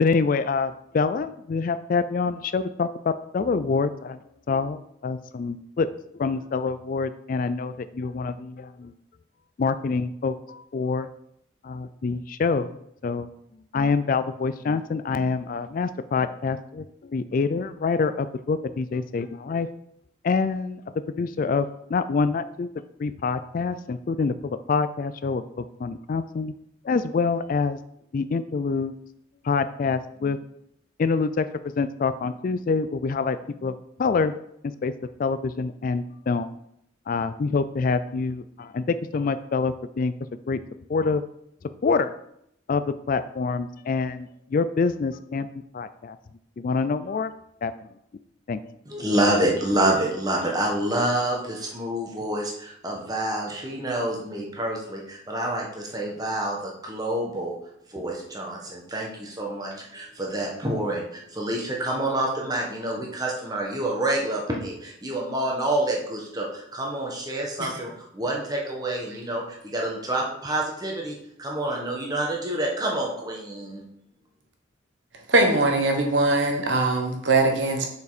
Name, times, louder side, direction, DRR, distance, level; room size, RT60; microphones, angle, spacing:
voice 1, 0.0-4.2 4.5-5.9 6.1-8.9 9.6-11.1 11.6-12.8 13.0-13.3 13.7-19.7 20.2-20.8 21.2-22.7 23.0-25.4 25.8-26.5 26.8-27.8 28.1-28.9 29.4-30.4 31.0-31.5 31.8-34.3 34.6-34.9 35.2-36.5 37.1-40.1 40.5-40.6 40.9-41.2 41.8-42.1 42.7-45.5 45.7-46.2 46.6-47.3 47.6-47.7 48.5-48.6 49.0-49.1, left 4 dB, 45° left, 13 dB, 0.3 m, -26 dB
voice 2, 48.9-57.5 57.9-73.8, right 1 dB, 20° right, -1 dB, 1.4 m, -27 dB
voice 3, 75.3-77.9, right 2 dB, 65° right, 3 dB, 1.3 m, -21 dB
6.8 x 5.5 x 4.1 m, 0.73 s
head